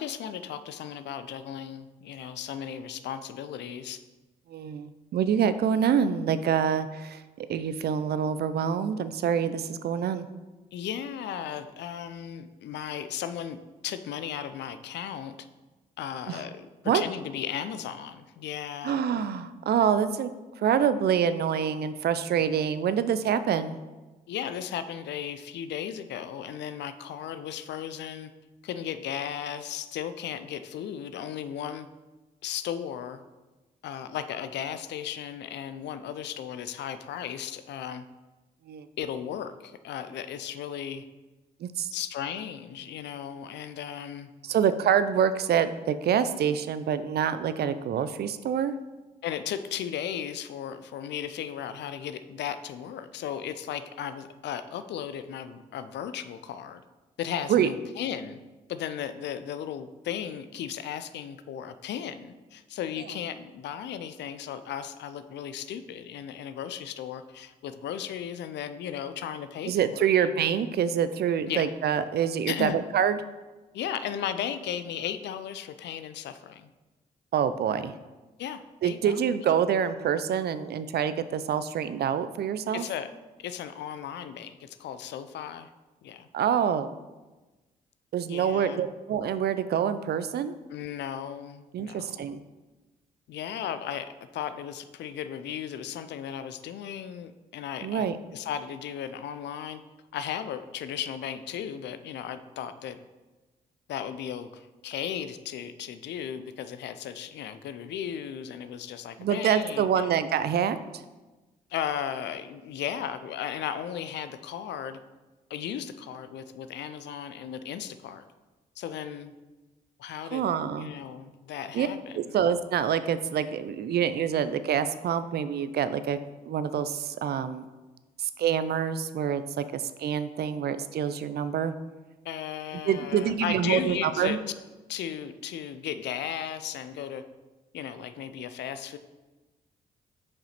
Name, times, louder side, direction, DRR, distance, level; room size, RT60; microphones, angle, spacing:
voice 1, 0.0-4.0 10.7-15.4 16.0-16.7 16.9-19.0 22.3-22.4 24.3-28.3 28.6-31.9 32.4-33.2 33.8-38.0 39.0-41.1 41.9-44.3 49.2-56.8 57.2-58.4 58.7-70.3 71.5-71.7 72.5-72.8 73.7-76.7 78.4-79.3 82.7-83.1 83.4-85.7 86.0-86.3 88.2-88.9 90.7-92.4 93.3-98.1 98.3-99.8 100.1-103.0 103.9-110.2 111.7-115.0 115.5-118.2 118.8-119.3 120.0-120.4 120.8-122.4 132.2-134.4 134.9-137.2 137.7-139.0, left 9 dB, 65° left, 12 dB, 0.5 m, -36 dB
voice 2, 4.5-10.3 16.3-16.4 16.9-17.0 18.8-20.3 20.6-23.8 38.7-38.9 41.6-41.9 44.4-48.8 57.5-57.7 69.6-73.2 77.3-77.9 78.8-82.9 86.3-86.9 88.1-90.5 91.7-92.4 97.8-98.2 109.2-110.8 120.3-120.9 121.7-121.9 122.1-126.2 126.5-127.7 128.2-131.7 132.9-134.4, right 8 dB, 60° right, 13 dB, 0.5 m, -26 dB
6.0 x 4.9 x 4.2 m, 1.2 s
hypercardioid pair, 40°, 19 cm